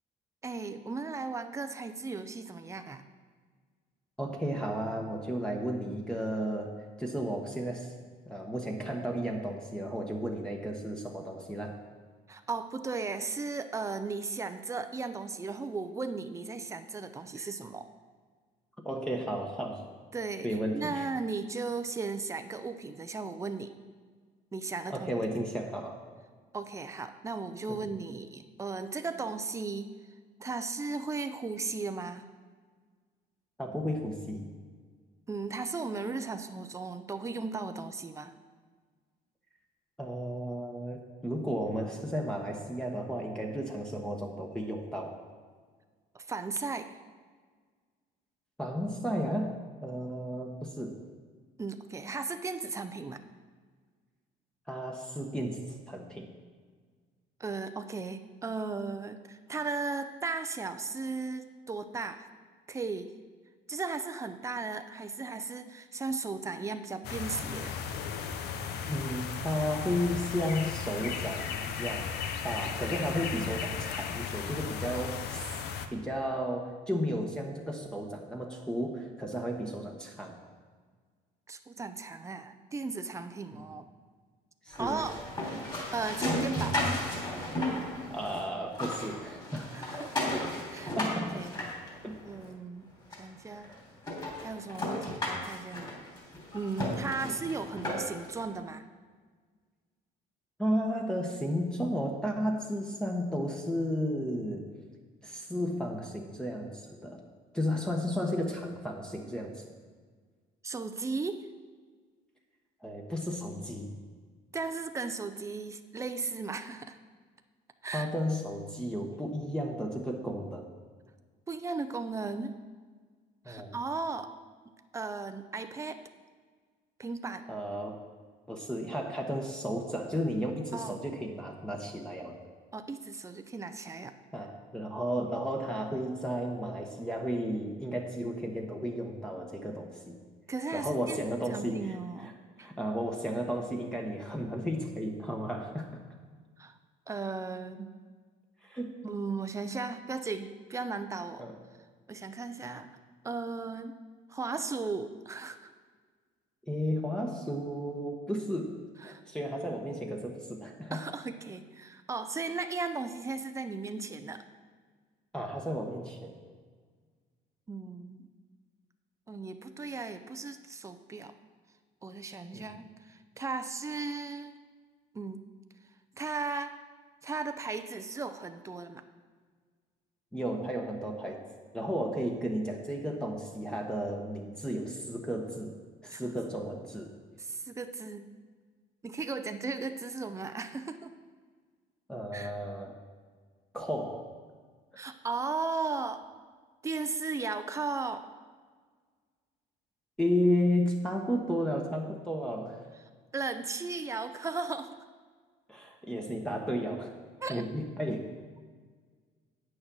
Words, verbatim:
哎，我们来玩个猜字游戏怎么样啊？OK，好啊，我就来问你一个，就是我现在是呃目前看到一样东西，然后我就问你那个是什么东西啦。哦，不对耶，是呃，你想这一样东西，然后我问你，你在想这个东西是什么？OK，好好，没有对，问题。那你就先想一个物品，等一下我问你，你想的东 OK，我已经西。想好了。OK，好，那我就问嗯，你，呃，这个东西它是会呼吸的吗？它不会呼吸，嗯，它是我们日常生活中都会用到的东西吗？呃，如果我们是在马来西亚的话，应该日常生活中都会用到。防晒。防晒啊，呃，不是，嗯，OK，它是电子产品嘛？它是电子产品，呃，OK，呃，它的大小是多大？可以，就是还是很大的，还是还是像手掌一样比较便携的？嗯，它会像手掌一样大，可是它会比手掌长一些，就是比较比较就没有像这个手掌那么粗，可是它会比手掌长。手掌长啊，电子产品嗯，哦。是，哦，呃，充电宝。呃，不是，OK，嗯，等一下，还有什么问题？我看一下。嗯，它是有很多形状的吗？它的形状哦，大致上都是四方形这样子的，就是它算是算是一个长方形这样子。手机，哎，不是手机，这样是跟手机类似吗？它跟手机有不一样的这个功能。不一样的功能。哦，哦，呃，iPad 平板。呃，不是，它它跟手掌，就是你用一只手就哦可以拿拿起来了哦，一只手就可以拿起来了。啊。然后然后它会在马来西亚会应该几乎天天都会用到的这个东西。可是它是然后我想的电子东西，产品哦。啊，我想的东西应该你很难会猜到啊。呃，嗯，我想一下，不要紧，不要难倒我。嗯，我想看一下，呃，滑鼠。诶，滑鼠不是，虽然它在我面前，可是不是OK，哦，所以那一样东西现在是在你面前的。啊，它在我面前。嗯嗯，也不对呀、也不是手表。我在想一下，嗯，它是，嗯，它它的牌子是有很多的嘛？有，它有很多牌子。然后我可以跟你讲，这个东西它的名字有四个字，四个中文字。四个字，你可以给我讲最后一个字是什么吗？呃，控，哦，电视遥控。诶，差不多了，差不多了，冷气遥控。也是你答对了，你很厉害。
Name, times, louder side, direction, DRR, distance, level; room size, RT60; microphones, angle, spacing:
voice 1, 0.4-3.0 12.3-17.9 20.1-20.5 20.7-23.7 24.5-25.1 26.5-29.9 30.4-32.3 35.3-38.3 46.1-47.0 51.6-53.2 57.4-62.3 62.7-63.1 63.7-67.7 81.5-83.8 84.7-86.8 89.7-90.1 90.7-90.9 91.3-91.5 92.3-92.9 93.2-93.7 94.4-96.0 96.5-98.9 110.6-111.5 114.5-117.0 117.8-118.1 121.5-122.5 123.5-124.3 124.9-126.0 127.0-127.4 130.7-131.0 132.7-134.2 140.5-141.2 141.5-142.3 142.6-142.7 146.6-146.7 147.1-147.9 149.0-151.5 152.1-153.0 153.2-153.9 154.3-155.7 159.0-159.2 160.9-164.4 167.7-168.3 169.3-171.3 172.0-174.6 175.1-175.4 176.2-176.7 177.2-179.0 186.1-186.3 187.4-188.3 189.0-191.1 192.3-192.5 195.0-196.2 196.8-198.3 203.3-205.0 207.4-207.6, right 4 dB, 15° right, 9 dB, 0.6 m, -36 dB
voice 2, 4.2-6.7 7.0-7.9 8.3-11.8 17.4-17.5 18.8-19.8 20.4-21.1 24.9-26.0 27.7-27.9 33.6-34.5 40.0-45.2 48.6-49.6 49.8-50.9 54.7-56.3 68.9-72.1 72.4-75.6 75.9-80.4 83.5-83.6 84.6-85.0 88.1-89.7 91.0-91.5 92.0-92.2 93.5-93.8 97.2-97.3 100.6-104.6 105.2-107.2 107.5-109.7 112.8-113.9 117.9-120.7 123.4-123.8 127.5-128.0 128.5-132.4 134.3-140.2 140.7-141.8 142.2-142.3 142.6-146.0 148.6-148.9 151.4-151.5 156.7-161.0 165.3-166.4 172.5-172.7 180.3-181.4 181.7-185.7 186.0-187.1 192.1-193.0 193.7-194.3 200.2-202.8 205.7-207.1 207.5-208.3, equal, 5° left, 1 dB, 1.1 m, -33 dB
sound 1, 67.0-75.9, left 7 dB, 75° left, 0.7 m, -36 dB
sound 2, 84.7-88.4 88.7-92.4 93.1-93.2 93.6-93.7 94.0-98.3, left 1 dB, 25° left, 3.3 m, -34 dB
8.6 x 6.4 x 6.2 m, 1.5 s
cardioid pair, 110°, 17 cm